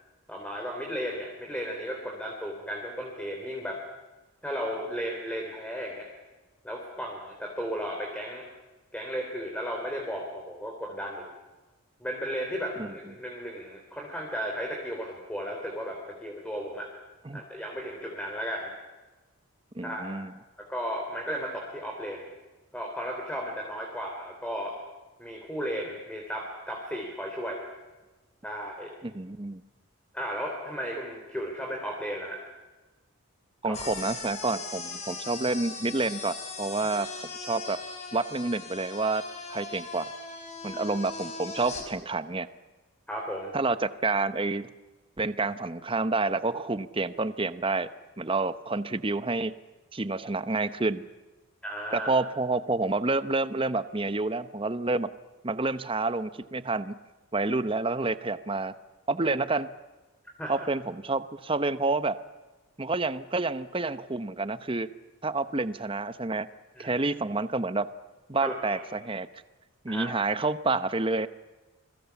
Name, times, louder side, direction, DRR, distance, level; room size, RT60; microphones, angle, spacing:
voice 1, 0.3-3.8 4.4-6.1 6.6-8.5 8.9-11.3 12.0-16.9 17.3-18.7 19.8-20.2 20.6-22.3 22.7-24.8 25.2-27.6 28.4-28.9 30.1-32.4 33.6-33.8 36.8-36.9 43.1-43.5 51.6-52.1 60.4-60.7 66.8-67.0 68.4-68.9 69.9-70.1, equal, 5° left, 0 dB, 3.6 m, -35 dB
voice 2, 19.8-20.3 29.0-29.6 33.6-37.1 37.5-37.8 38.1-39.2 39.5-40.1 40.6-42.5 43.5-44.7 45.2-47.9 48.2-49.6 49.9-51.0 51.9-55.1 55.4-57.0 57.3-58.7 59.1-59.7 60.5-62.2 62.8-64.9 65.2-66.5 66.8-67.9 68.3-69.3 69.8-71.3, right 3 dB, 25° right, 13 dB, 0.8 m, -28 dB
sound 1, 33.7-41.8, left 3 dB, 30° left, 4.3 m, -39 dB
28.5 x 22.0 x 7.2 m, 1.2 s
head